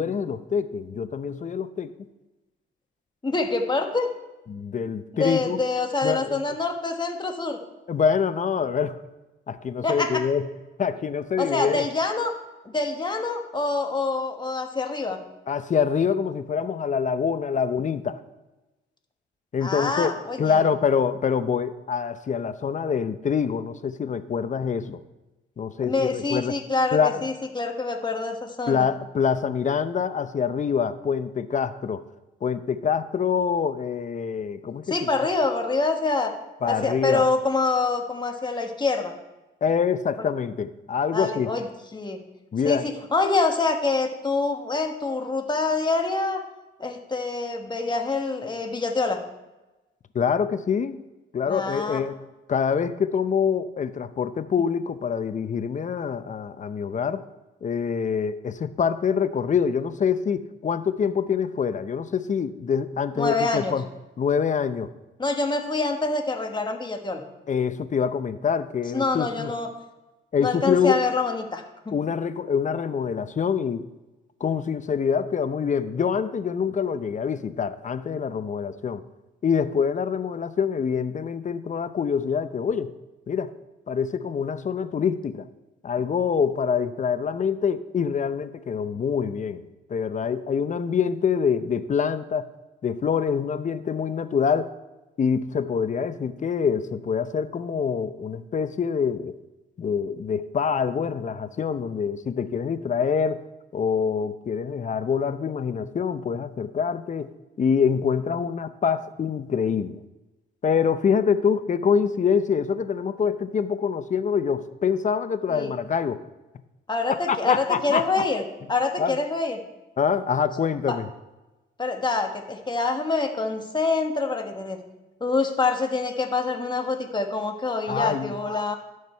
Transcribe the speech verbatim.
eres de Los Teques, yo también soy de Los Teques. ¿De qué parte? Del trigo. De, de, o sea, de la zona norte, centro, sur. Bueno, no, a ver, aquí no se divide, aquí no se divide. O sea, del llano, del llano o, o, o hacia arriba. Hacia arriba como si fuéramos a la laguna, lagunita. Entonces, ah, claro, pero, pero voy hacia la zona del trigo, no sé si recuerdas eso. No sé me, si sí, recuerdas. Sí, claro Pla que sí, sí, claro que me acuerdo de esa zona. Pla Plaza Miranda hacia arriba, Puente Castro. Puente Castro, eh, ¿cómo es que sí, para arriba, para arriba hacia, para hacia arriba. Pero como, como hacia la izquierda. Exactamente, algo Ay, así. Oye, sí, sí. Oye, o sea que tú en tu ruta diaria este, veías el eh, Villateola. Claro que sí, claro. Ah. Eh, eh, cada vez que tomo el transporte público para dirigirme a, a, a mi hogar, Eh, ese es parte del recorrido. Yo no sé si, ¿cuánto tiempo tienes fuera? Yo no sé si de, antes nueve de años. Fue, nueve años. No, yo me fui antes de que arreglaran Villateola. Eso te iba a comentar. Que no, no, yo no, no alcancé a verla bonita. Una, una remodelación y con sinceridad quedó muy bien. Yo antes, yo nunca lo llegué a visitar, antes de la remodelación. Y después de la remodelación, evidentemente entró la curiosidad de que, oye, mira, parece como una zona turística. Algo para distraer la mente y realmente quedó muy bien, de verdad. Hay, hay un ambiente de, de plantas, de flores, un ambiente muy natural y se podría decir que se puede hacer como una especie de, de, de spa, algo de relajación, donde si te quieres distraer o quieres dejar volar tu imaginación, puedes acercarte y encuentras una paz increíble. Pero fíjate tú, qué coincidencia, eso que tenemos todo este tiempo conociéndolo, yo pensaba que tú eras sí. de Maracaibo. Ahora te, ahora te quieres reír, ahora te ¿Ah? quieres reír. ¿Ah? Ajá, cuéntame. Pero, ya, es que ya déjame me concentro para que te des. Uy, parce, tiene que pasarme una fotico de cómo quedó y ya, qué bola.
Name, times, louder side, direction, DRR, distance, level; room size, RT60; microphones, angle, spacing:
voice 1, 0.0-1.9 4.5-5.6 6.0-6.4 7.9-9.0 9.5-10.5 10.8-11.9 15.5-18.2 19.5-20.1 20.4-25.0 25.6-26.6 26.9-27.3 28.7-32.0 32.4-35.0 36.6-37.3 39.6-41.5 42.5-42.9 50.1-51.0 51.3-52.2 52.5-57.2 57.6-63.9 64.2-64.9 67.5-69.5 70.3-71.0 71.9-73.9 74.4-79.0 79.4-82.9 83.3-83.5 83.9-85.5 85.8-92.5 92.8-94.7 95.2-99.4 99.8-103.4 103.7-107.3 107.6-110.0 110.6-116.2 117.3-118.0 119.0-119.2 120.0-121.1 127.9-128.4, left 6 dB, 40° left, 12 dB, 0.6 m, -25 dB
voice 2, 3.2-4.1 5.2-7.6 9.8-10.2 11.4-12.3 12.6-15.2 19.6-20.6 25.8-28.9 34.9-36.3 36.7-39.1 41.1-41.7 41.9-42.2 42.6-42.8 43.1-46.4 46.8-49.2 51.5-52.0 63.2-63.7 65.2-67.2 68.9-69.7 70.4-71.9 115.5-115.7 116.9-118.4 118.7-119.6 120.9-121.0 121.8-124.8 125.2-128.8, left 3 dB, 20° left, 4 dB, 1.4 m, -26 dB
12.0 x 6.4 x 4.5 m, 1.1 s
cardioid pair, 90°, 20 cm